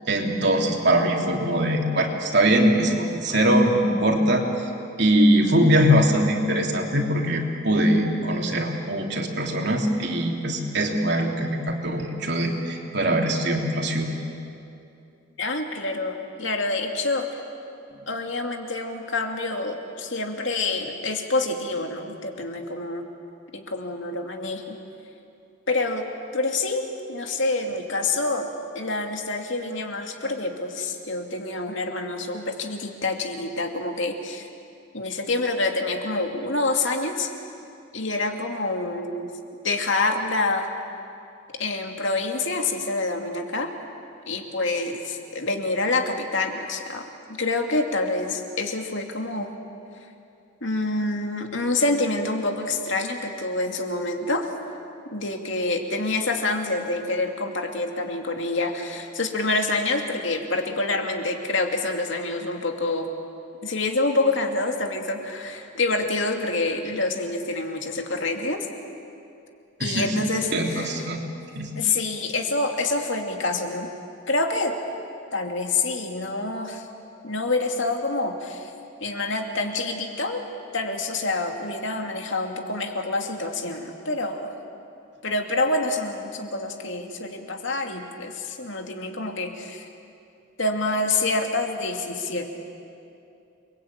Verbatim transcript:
Entonces, para mí fue como de, bueno, está bien, es algo sincero, no me importa. Y fue un viaje bastante interesante porque pude conocer a muchas personas y pues eso fue algo que me encantó mucho de poder haber estudiado en otra ciudad. Ah, claro, claro. De hecho, obviamente un cambio siempre es positivo, ¿no? Depende cómo, de cómo uno lo maneje. Pero, pero sí, no sé, en mi caso, la nostalgia viene más porque pues yo tenía una hermana súper chiquitita, chiquitita, como que en ese tiempo creo que tenía como uno o dos años y era como dejarla en provincia, así se le denomina acá, y pues venir a la capital, o sea, creo que tal vez ese fue como mm, un sentimiento un poco extraño que tuve en su momento, de que tenía esas ansias de querer compartir también con ella sus primeros años, porque particularmente creo que son los años un poco, si bien son un poco cansados, también son divertidos porque los niños tienen muchas ocurrencias. Y entonces Tienes razón. sí, eso, eso fue mi caso, ¿no? Creo que tal vez sí, no, no hubiera estado como mi hermana tan chiquitito, tal vez, o sea, hubiera manejado un poco mejor la situación, ¿no? Pero, pero, pero bueno, son, son cosas que suelen pasar y pues uno tiene como que tomar ciertas decisiones.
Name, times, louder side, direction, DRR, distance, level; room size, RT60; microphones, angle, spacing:
voice 1, 0.0-4.7 5.0-14.1 69.8-71.2 71.5-71.8, right 1 dB, 55° right, 1 dB, 3.2 m, -22 dB
voice 2, 15.4-17.3 18.1-23.1 23.5-24.8 25.7-26.1 26.3-28.5 28.7-34.5 34.9-37.3 37.9-39.3 39.6-40.7 41.6-43.7 44.3-49.5 50.6-54.5 55.1-63.1 63.6-68.7 69.8-71.1 71.8-73.9 74.3-74.7 75.3-76.9 77.2-78.7 79.0-80.4 80.7-84.5 85.2-89.8 90.6-92.4, left 2 dB, 65° left, 3 dB, 2.6 m, -27 dB
30.0 x 22.0 x 8.9 m, 2.6 s
head